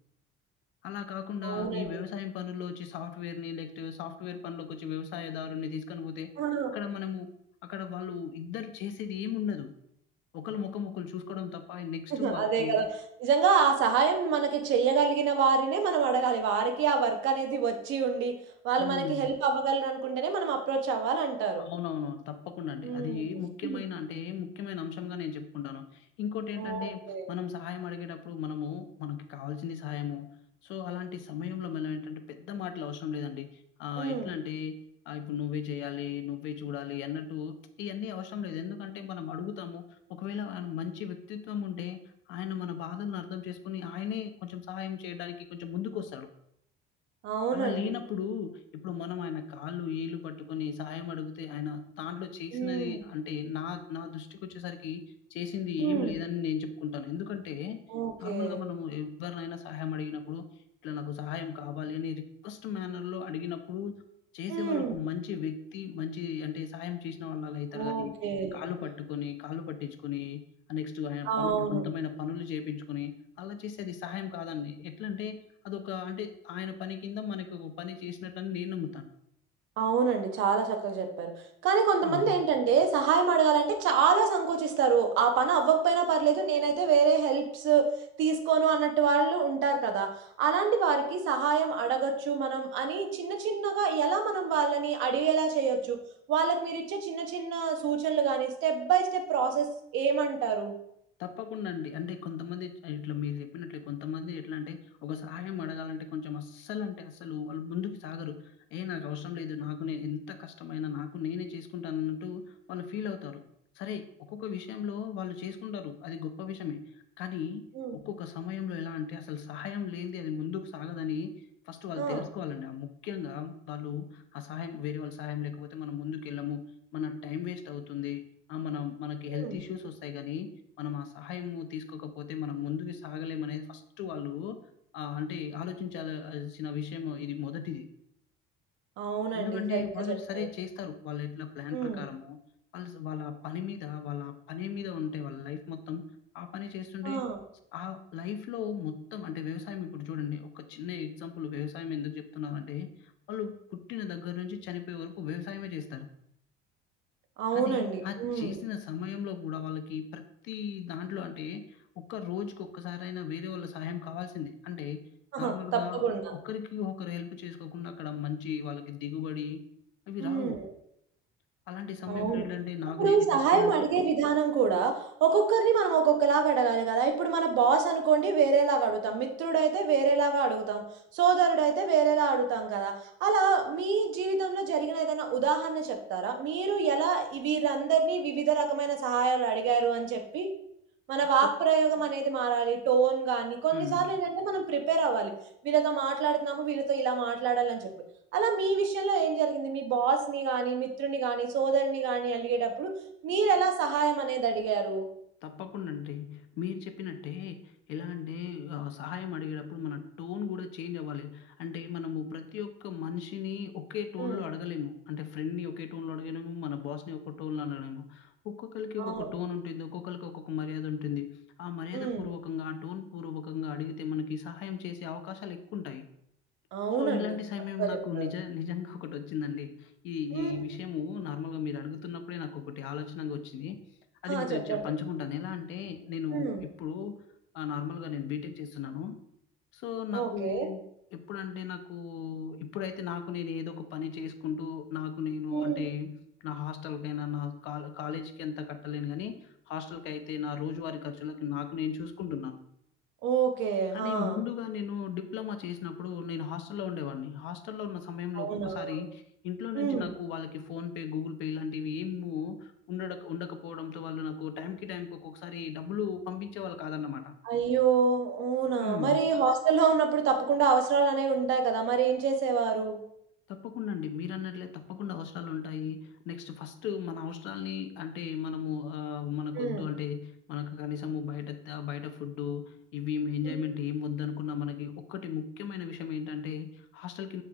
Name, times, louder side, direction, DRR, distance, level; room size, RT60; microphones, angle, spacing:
voice 1, 0.8-6.3 6.7-7.3 7.6-9.7 10.3-12.8 18.8-19.3 21.6-34.8 35.1-39.8 40.1-42.0 42.3-46.3 47.5-55.0 55.3-57.8 58.2-60.5 60.8-64.0 64.3-68.1 68.5-70.4 70.7-75.4 75.6-79.1 82.0-82.4 101.2-113.4 113.8-117.7 117.9-121.3 121.7-128.2 128.5-130.5 130.8-134.6 134.9-137.9 139.3-142.4 142.7-146.0 146.3-147.3 147.7-152.9 153.3-156.1 157.5-165.1 165.4-166.0 166.3-169.6 170.1-170.6 171.7-173.7 191.4-191.5 193.7-194.1 205.4-226.1 227.0-233.8 234.2-237.2 237.5-239.2 239.7-249.3 249.7-252.6 253.9-267.4 268.8-269.2 273.5-287.4, left 8 dB, 65° left, 8 dB, 0.5 m, -36 dB
voice 2, 1.4-2.0 6.4-6.7 12.1-12.9 13.2-18.4 18.6-21.6 22.8-23.2 23.6-23.8 26.6-27.3 34.0-34.3 47.2-47.9 52.5-53.0 55.8-56.1 57.9-58.6 64.5-64.9 67.7-68.6 71.3-71.8 79.8-81.3 81.6-87.9 88.2-96.0 96.3-100.7 117.8-118.0 122.0-122.2 129.3-129.6 139.0-140.5 141.7-142.0 147.0-147.4 157.4-158.6 165.3-166.3 170.2-170.7 172.1-172.5 173.0-180.8 181.1-182.9 183.2-190.5 191.1-195.3 195.6-197.9 198.3-202.9 203.2-205.1 214.2-214.4 219.0-219.3 221.9-222.3 226.7-227.4 227.8-228.3 230.3-230.7 234.3-234.8 236.3-236.6 240.1-240.7 245.5-245.8 253.2-254.4 258.4-259.0 259.7-260.1 267.5-273.0 279.6-279.9, right 6 dB, 65° right, 5 dB, 0.7 m, -27 dB
6.8 x 3.1 x 2.3 m, 0.74 s
cardioid pair, 155°, 21 cm